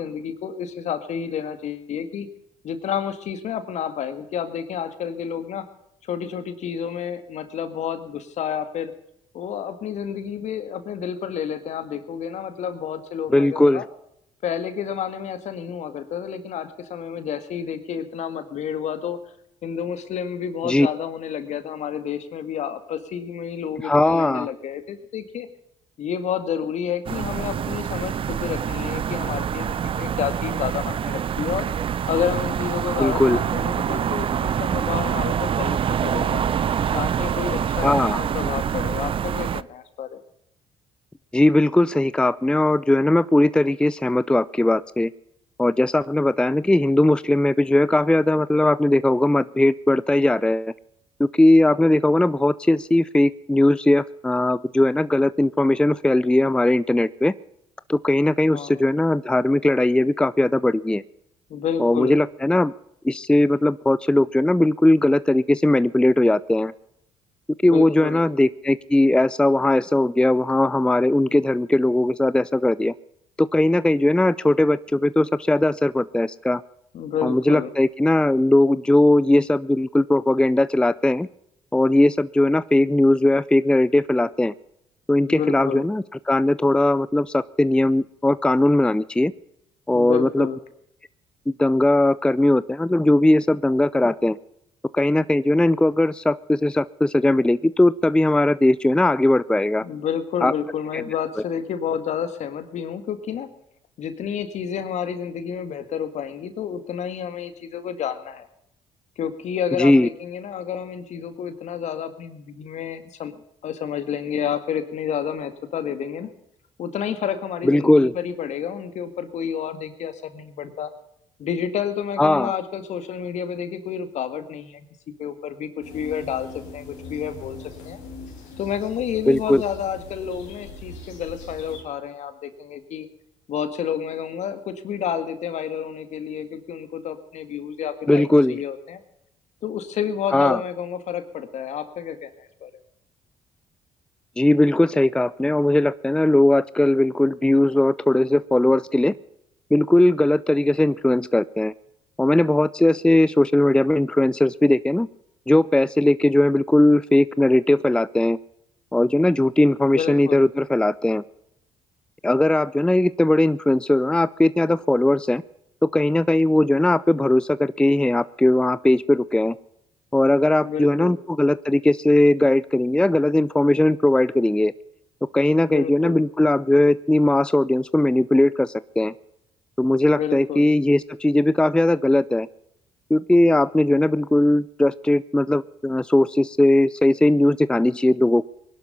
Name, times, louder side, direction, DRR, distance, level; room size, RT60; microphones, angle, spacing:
voice 1, 0.0-2.3 2.6-5.7 6.0-8.9 9.3-13.9 14.4-19.2 19.6-25.5 26.0-31.7 32.1-36.4 36.9-40.2 58.5-58.9 61.5-62.2 67.6-68.2 76.9-77.7 85.3-85.8 89.9-90.6 99.8-103.5 104.0-108.5 109.2-116.3 116.8-120.9 121.4-124.9 125.2-128.0 128.6-133.1 133.5-139.0 139.6-142.7 159.9-160.5 170.6-171.2 175.6-176.2 180.1-180.7, left 8 dB, 65° left, 11 dB, 2.0 m, -30 dB
voice 2, 13.3-13.8 20.6-20.9 23.8-24.5 33.0-33.4 37.8-38.2 41.3-45.1 45.6-50.7 51.2-57.3 57.9-61.0 61.8-62.7 63.0-66.7 67.6-72.9 73.4-76.6 77.2-81.3 81.7-84.5 85.1-89.3 89.9-90.5 91.5-94.4 94.9-99.8 100.4-100.5 100.9-101.0 109.8-110.1 117.6-118.1 122.2-122.5 129.3-129.6 138.1-138.6 140.3-140.6 144.4-149.2 149.7-151.7 152.2-155.1 155.5-158.4 158.9-161.2 162.2-165.4 165.8-169.5 170.1-174.7 175.3-179.1 179.8-182.5 183.1-188.4, left 1 dB, 5° left, 17 dB, 0.5 m, -19 dB
sound 1, 27.1-39.6, right 8 dB, 45° right, 0.5 m, -25 dB
sound 2, 125.8-131.8, left 3 dB, 90° left, 3.6 m, -41 dB
20.5 x 11.5 x 5.5 m, 0.76 s
supercardioid pair, 65°, 13 cm